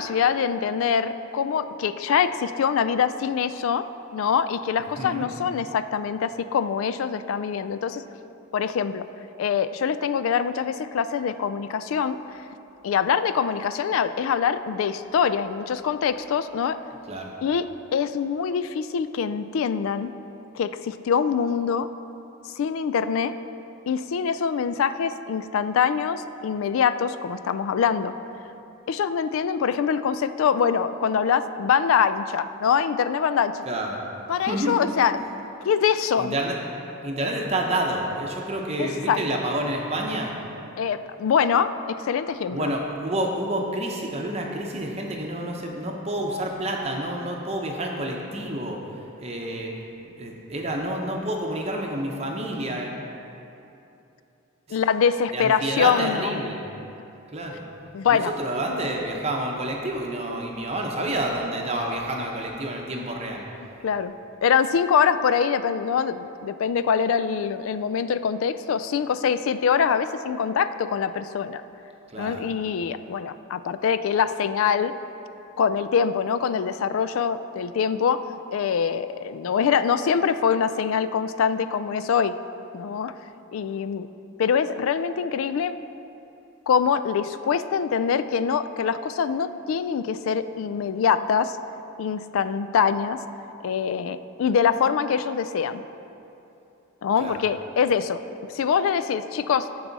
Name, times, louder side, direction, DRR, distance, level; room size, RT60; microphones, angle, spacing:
voice 1, 0.0-3.8 4.1-8.0 8.5-9.1 9.4-12.4 12.8-16.8 17.4-20.1 20.5-21.9 22.6-23.3 23.9-28.1 28.9-33.5 34.3-35.2 35.6-36.4 38.8-39.2 40.8-42.7 54.7-56.3 57.9-58.3 63.8-64.1 64.4-71.6 72.2-74.9 75.6-78.2 78.5-82.3 82.7-83.1 83.5-84.1 84.4-85.8 86.7-91.6 92.0-93.2 93.6-95.8 97.0-98.2 98.5-99.7, left 7 dB, 75° left, 12 dB, 0.3 m, -24 dB
voice 2, 4.8-5.3 17.1-17.3 33.7-34.0 34.4-34.9 36.2-36.5 37.0-40.3 42.5-49.7 50.2-53.0 54.7-54.8 55.3-56.6 57.3-57.6 58.1-63.5 72.1-72.5 97.2-97.4, right 1 dB, 30° right, 0 dB, 0.7 m, -29 dB
14.0 x 4.8 x 4.0 m, 2.9 s
head